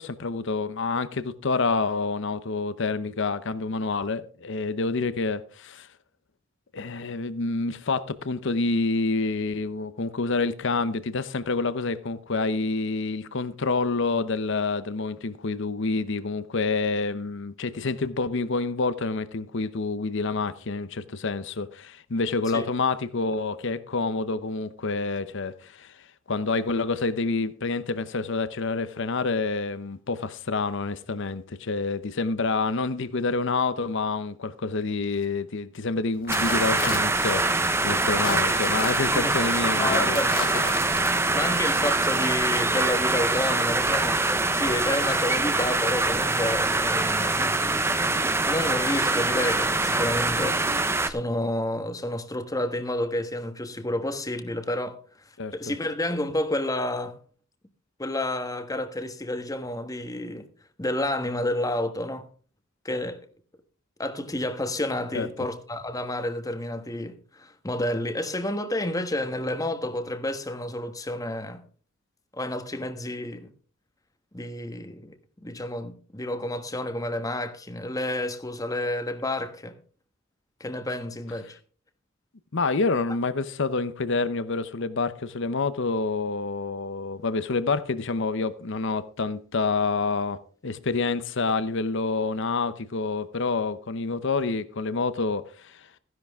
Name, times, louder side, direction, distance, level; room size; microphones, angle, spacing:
voice 1, 0.0-5.9 6.7-25.9 26.3-40.2 55.4-55.7 65.1-65.3 82.5-90.4 90.6-95.9, left 3 dB, 60° left, 0.8 m, -28 dB
sound 1, 35.2-35.3 36.2-37.4 38.1-39.1 40.1-41.4 42.1-42.3, left 4 dB, 45° left, 2.4 m, -36 dB
sound 2, 36.3-51.1, right 2 dB, 10° right, 0.7 m, -24 dB
voice 2, 39.7-40.4 41.3-44.2 44.5-47.8 48.4-55.0 55.5-57.2 58.0-60.5 60.8-62.3 62.8-63.2 64.0-71.6 72.3-73.5 74.3-75.1 75.4-79.8 80.6-81.6, left 1 dB, 15° left, 1.2 m, -30 dB
sound 3, 45.4-51.4, right 1 dB, 30° right, 1.1 m, -44 dB
15.0 x 10.5 x 3.6 m
head